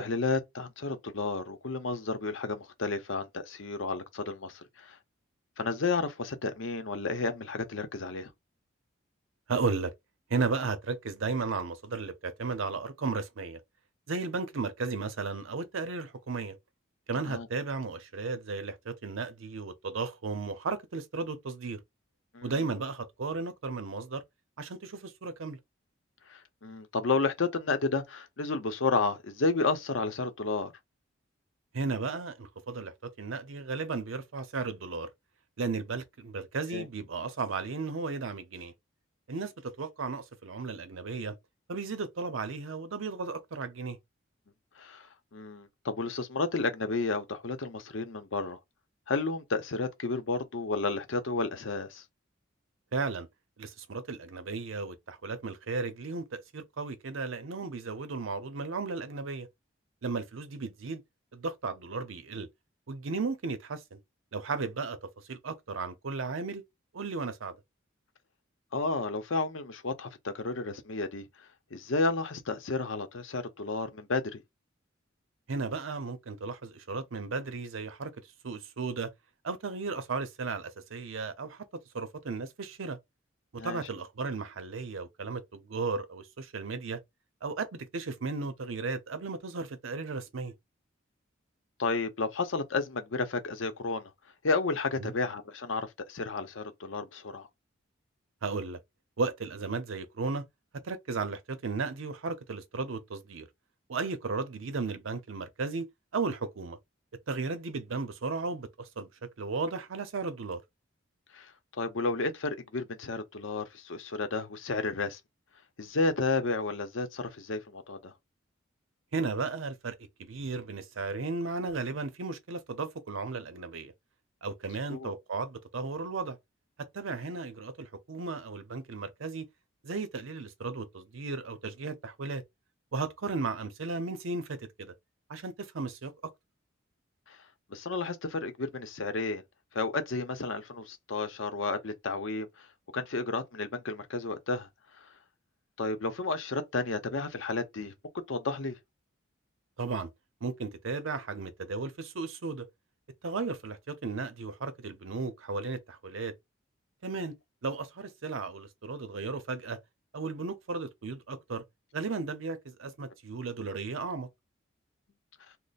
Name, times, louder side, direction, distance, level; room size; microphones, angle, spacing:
voice 1, 0.0-5.0 5.6-8.3 17.3-17.5 22.3-22.6 26.3-30.7 36.7-36.9 44.8-45.1 45.3-48.6 49.1-52.0 68.7-71.2 71.7-74.4 83.6-83.8 91.8-94.1 94.4-97.5 111.3-111.5 111.8-115.2 115.8-118.1 124.9-125.1 137.3-137.4 137.7-139.4 139.7-142.5 142.9-144.7 145.8-147.9 148.3-148.8, left 3 dB, 75° left, 0.7 m, -32 dB
voice 2, 9.5-9.9 10.3-13.6 14.1-16.6 17.1-21.8 22.4-24.2 24.6-25.6 31.7-35.1 35.6-38.7 39.3-41.4 41.7-44.0 52.9-53.3 53.6-59.5 60.0-61.0 61.3-62.5 62.9-64.0 64.3-65.0 65.2-66.6 66.9-67.6 75.5-78.1 78.4-79.1 79.4-81.7 81.9-83.0 83.6-87.0 87.4-90.5 95.0-95.1 98.4-98.8 99.2-100.4 100.8-103.5 103.9-105.9 106.1-106.8 107.3-109.1 109.4-110.6 119.1-119.9 120.2-123.9 124.4-126.4 126.9-129.5 129.8-132.4 132.9-134.9 135.3-136.3 149.8-150.1 150.4-152.7 153.2-156.3 157.0-157.3 157.6-159.8 160.1-161.6 161.9-164.3, right 4 dB, 80° right, 0.6 m, -35 dB
3.1 x 2.1 x 4.0 m
head